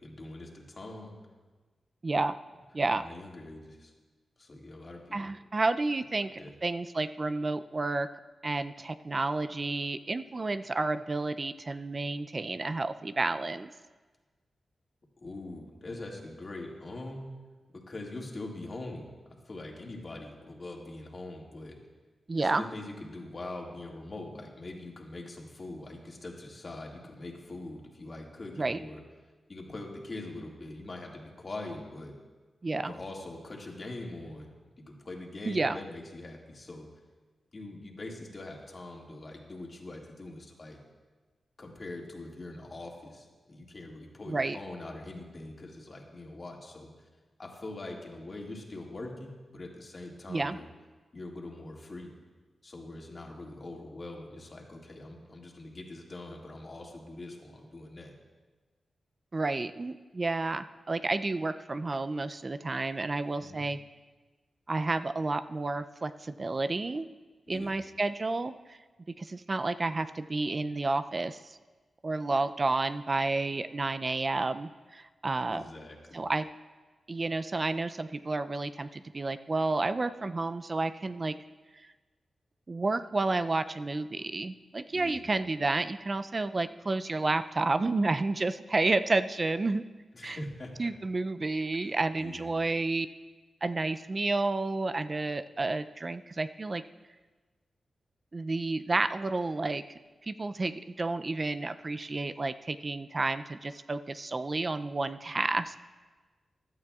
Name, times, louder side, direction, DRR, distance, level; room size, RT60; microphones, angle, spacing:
voice 1, 0.0-1.1 2.9-3.9 4.4-5.3 6.4-6.5 15.2-17.2 17.7-19.1 19.5-21.7 22.4-29.0 29.5-32.1 32.9-34.5 34.8-36.9 37.5-40.8 41.6-46.9 47.4-50.7 51.1-52.1 52.6-58.1 63.4-63.6 67.5-67.7 75.5-76.2 84.9-85.2 90.1-90.7 92.2-92.5, left 2 dB, 45° left, 0 dB, 2.0 m, -43 dB
voice 2, 2.0-2.3 2.7-3.0 5.1-8.1 8.4-13.7 22.3-22.6 28.6-28.8 32.6-32.9 35.5-35.8 44.3-44.6 50.3-50.6 59.3-63.8 64.7-67.1 67.5-68.8 69.2-71.6 72.0-75.6 76.1-76.5 77.1-81.3 81.7-81.9 82.7-89.8 90.2-90.4 90.8-93.1 93.6-96.8 98.3-99.8 100.2-105.8, right 3 dB, 40° right, 11 dB, 0.4 m, -30 dB
15.5 x 11.0 x 2.4 m, 1.3 s
cardioid pair, 65°, 0 cm